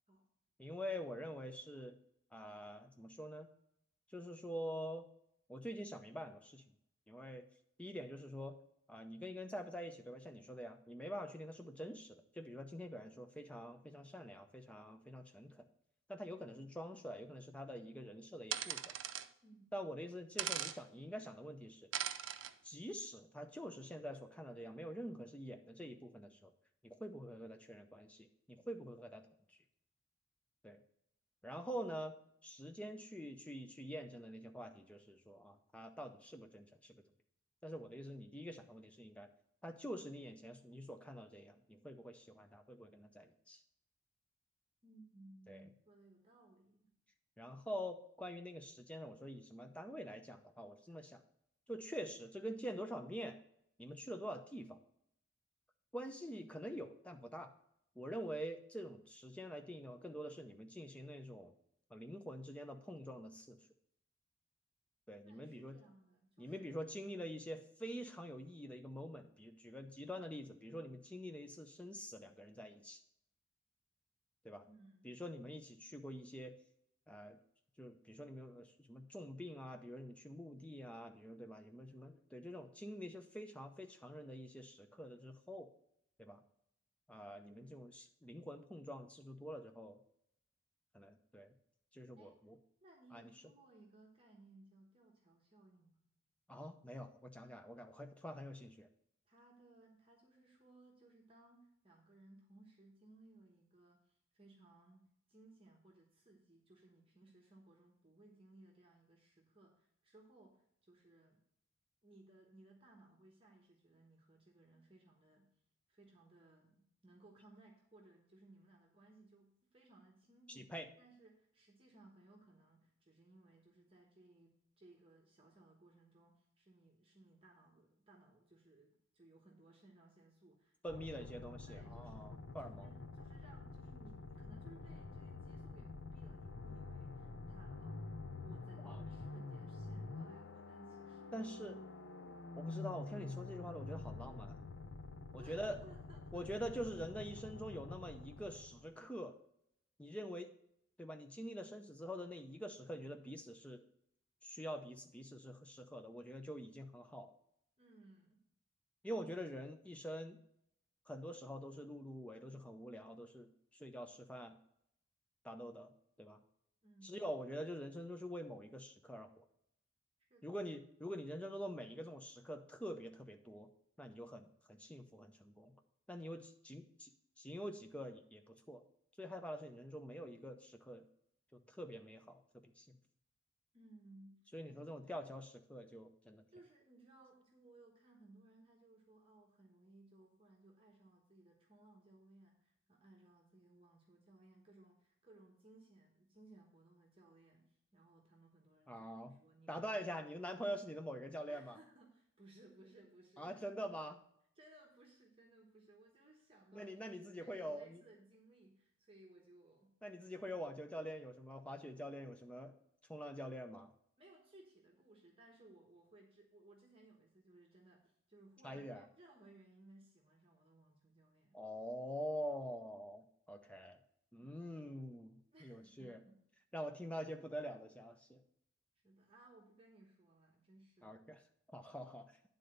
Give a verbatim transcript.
因为我认为是啊、怎么说呢？就是说我最近想明白很多事情。因为第一点就是说啊、你跟一个人在不在一起，对吧？像你说的呀，你没办法确定他是不是真实的。就比如说今天表现说非常非常善良，非常非常诚恳，但他有可能是装出来，有可能是他的一个人设的一部分。嗯但我的意思，这时候你想，你应该想的问题是，即使他就是现在所看到这样，没有任何是演的这一部分的时候，你会不会和他确认关系？你会不会和他同居？对。然后呢，时间去去去验证的那些话题，就是说啊，他到底是不是真诚，是不是怎么样？但是我的意思，你第一个想的问题是应该，他就是你眼前你所看到这样，你会不会喜欢他？会不会跟他在一起？嗯，对。你说的有道理。然后关于那个时间呢，我说以什么单位来讲的话，我是这么想的，就确实这跟见多少面，你们去了多少地方，关系可能有，但不大。我认为这种时间来定义的话，更多的是你们进行那种呃灵魂之间的碰撞的次数。对，你对，是们比如说，这样的，就是你们比如说经历了一些非常有意义的一个 moment，比如举个极端的例子，比如说你们经历了一次生死，两个人在一起，对吧？比如嗯说你们一起去过一些，呃，就比如说你们有什么重病啊，比如你们去墓地啊，比如对吧？有没有什么对这种经历是非常非常人的一些时刻的之后，对吧？啊、你们这种灵魂碰撞次数多了之后，可能对，就是我哎，我那你啊，你说有听过一个概念叫吊桥效应吗？哦，没有，我讲讲，我感我很突然很有兴趣。他的他就是说，就是当两个人同时经历了一个非常惊险或者刺激，就是你平时生活中不会经历的这样一个时刻之后，就是你的你的大脑会下意识觉得你和这个人非常的非常的能够 connect，或者就是你们俩的关系就非常的亲密。匹配。但是实际上很有可能只是因为就是在这一这个小小的过程中，是你是你大脑大脑就是就有很多肾上腺素，分泌的一些东西对，就是啊，荷尔蒙。就是就是让就是你你可能就是被这个激素给蒙蔽了，你误以为他哦我在那个瞬间陷入了爱河，但其实但是我不知道，我听你说这句话的，我觉得好浪漫啊。我觉得，我觉得就是人的一生中有那么一个时刻，你认为对吧？你经历了生死之后的那一个时刻，你觉得彼此是需要彼此，彼此是适合的，我觉得就已经很好了。嗯因为我觉得人一生很多时候都是碌碌无为，都是很无聊，都是睡觉、吃饭、打豆豆，对吧？只有嗯，我觉得，就人生就是为某一个时刻而活。如果是的，你如果你人生中的每一个这种时刻特别特别多，那你就很很幸福很成功。那你有几仅仅仅有几个也也不错。最害怕的是你人生中没有一个时刻就特别美好、特别幸福。嗯。所以你说这种吊桥时刻就真的挺好。就是你知道，就我有看很多人，他就是说，哦，很容易就忽然就爱上了自己的冲浪教练，然后爱上了自己的网球教练，各种各种惊险惊险活动的教练，然后他们很多人就会好，说，你打断一下，你的男朋友是你的某一个教练吗？不是不是不是，啊，真的吗？真的不是真的不是，我就想那你那你到自己之前会有你，有类似的经历，所以我就那你自己会有网球教练，有什么滑雪教练，有什么冲浪教练吗？没有具体的故事，但是我我会之我我之前有一次就是真的就是忽然因为差一点儿。任何原因的喜欢上我的网球教练。哦，OK。嗯，有趣，让我听到一些不得了的消息。是的啊，我不跟你说了，真是的。OK，好好好。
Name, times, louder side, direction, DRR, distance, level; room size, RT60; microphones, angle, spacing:
voice 1, 0.6-2.0 2.3-3.5 4.1-5.1 5.5-6.6 7.1-7.4 7.8-8.6 8.9-15.6 16.1-18.8 19.7-21.9 22.6-26.5 26.8-29.3 30.6-30.8 31.4-32.2 32.4-37.0 37.6-39.3 39.6-43.6 45.5-45.6 47.4-51.2 51.7-53.4 53.8-54.8 55.9-57.5 58.0-61.5 61.9-63.6 65.1-65.8 66.4-73.0 74.4-74.6 75.0-76.6 77.1-77.4 77.8-85.7 86.2-86.4 87.1-90.0 90.9-91.5 91.9-92.6 93.1-93.3 96.5-98.9 120.5-120.9 130.8-132.9 138.8-139.0 141.3-141.8 142.6-144.6 145.3-145.8 146.3-149.4 150.0-150.5 151.0-153.8 154.4-157.3 159.0-160.4 161.1-164.6 165.4-165.9 166.2-166.4 167.0-169.4 170.4-173.7 174.0-175.7 176.1-177.1 177.4-178.8 179.2-181.0 181.7-182.4 182.8-183.0 184.5-186.4 198.9-199.3 199.7-201.8 203.4-204.2 206.7-208.0 210.0-212.8 213.1-213.9 218.6-219.1 221.5-224.0 224.3-226.2 226.7-228.4 231.0-231.4 231.7-232.3, equal, 5° left, 6 dB, 0.6 m, -46 dB
sound 1, 18.5-19.3 20.4-20.8 21.9-22.5, right 10 dB, 85° right, 0.5 m, -39 dB
voice 2, 19.4-19.7 44.8-46.9 65.2-66.7 74.6-75.1 87.5-87.8 92.2-92.3 92.8-96.1 99.2-111.4 112.0-115.5 115.9-120.7 121.0-131.3 131.7-141.4 145.4-146.4 157.8-158.4 166.8-167.3 170.3-170.6 183.7-184.4 184.6-185.2 186.5-199.8 201.5-203.6 204.6-209.9 214.2-221.6 224.4-224.7 225.5-226.4 229.0-231.1, right 2 dB, 30° right, -1 dB, 1.1 m, -63 dB
sound 2, 130.9-148.9, left 3 dB, 85° left, 0.6 m, -48 dB
9.8 x 3.9 x 6.5 m, 0.73 s
head